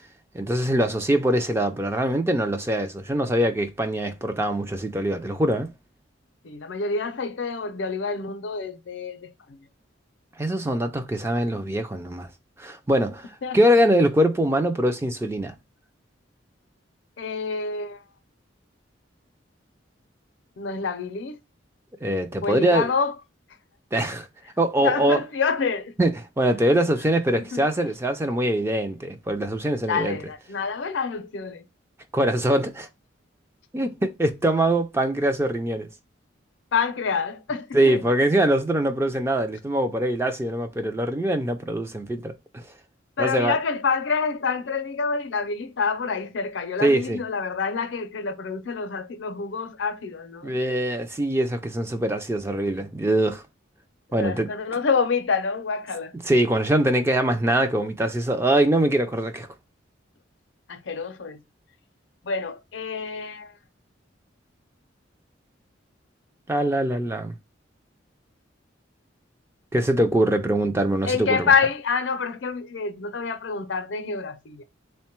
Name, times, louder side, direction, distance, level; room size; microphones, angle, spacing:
voice 1, 0.3-5.7 10.4-12.3 12.6-15.5 22.0-22.9 23.9-24.3 24.6-25.2 26.0-30.2 32.1-32.9 33.7-35.9 37.7-42.6 43.2-43.6 46.8-47.2 50.4-53.4 54.1-54.5 56.2-59.5 66.5-67.3 69.7-71.5, right 1 dB, 15° right, 0.3 m, -23 dB
voice 2, 6.4-9.7 13.4-13.6 17.2-18.0 20.6-21.4 22.4-23.1 24.8-26.0 27.3-27.7 29.9-31.6 33.8-33.9 36.7-38.0 43.2-50.6 54.1-56.1 60.7-61.4 62.2-63.5 71.0-74.6, left 5 dB, 70° left, 0.5 m, -27 dB
3.5 x 2.2 x 4.3 m
head